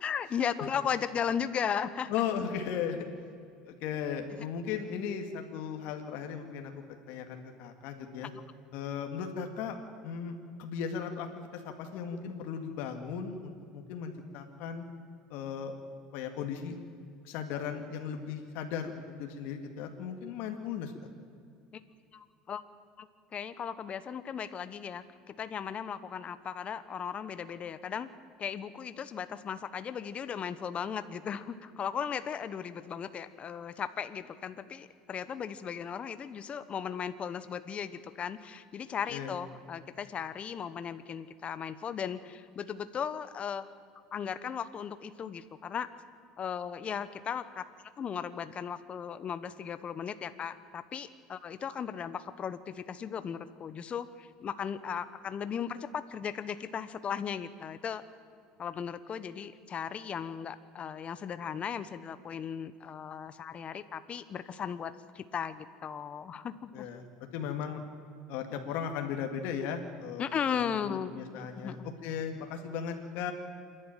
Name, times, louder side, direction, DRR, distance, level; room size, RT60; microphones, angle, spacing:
voice 1, 0.0-2.1 21.7-21.8 22.1-22.6 23.0-23.1 23.3-28.1 28.4-43.7 44.1-45.9 46.4-47.6 48.0-58.0 58.6-66.9 70.2-71.1 71.6-71.9, left 7 dB, 35° left, 13 dB, 1.0 m, -36 dB
voice 2, 2.1-3.1 3.7-6.7 7.1-8.3 8.7-9.8 10.0-14.8 15.3-15.7 16.1-16.8 17.2-20.9 39.1-39.3 66.7-67.0 67.3-67.8 68.3-70.2 70.6-73.3, left 7 dB, 70° left, 5 dB, 2.2 m, -36 dB
27.5 x 11.0 x 9.1 m, 2.3 s
supercardioid pair, 105°, 3 cm